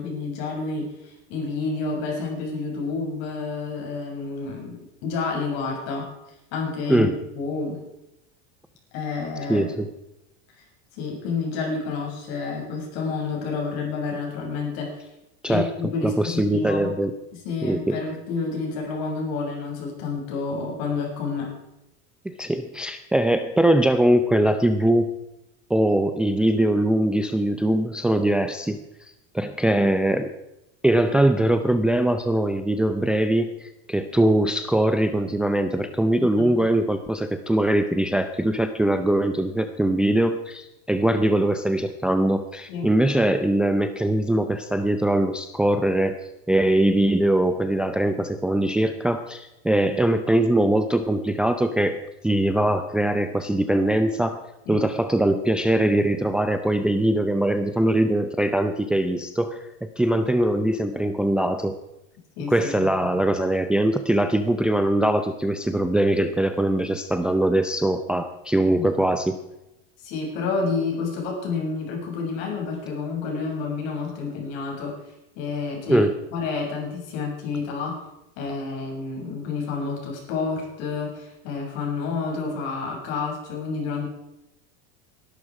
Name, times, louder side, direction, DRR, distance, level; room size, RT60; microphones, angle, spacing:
voice 1, 0.0-6.1 6.5-7.1 7.4-7.8 8.9-9.7 10.9-15.1 15.5-16.9 17.3-21.5 36.4-36.7 42.7-43.0 54.7-54.9 62.4-63.1 68.7-69.1 70.0-78.0 78.4-84.1, left 4 dB, 55° left, 0 dB, 6.9 m, -29 dB
voice 2, 9.5-9.9 15.4-15.7 16.0-17.1 17.6-18.0 22.2-25.1 25.7-28.8 29.3-30.3 30.8-46.2 46.5-54.4 54.7-61.8 62.5-69.4 75.9-76.1, right 1 dB, 5° right, 8 dB, 0.5 m, -22 dB
19.0 x 11.5 x 4.9 m, 0.90 s
supercardioid pair, 150°, 32 cm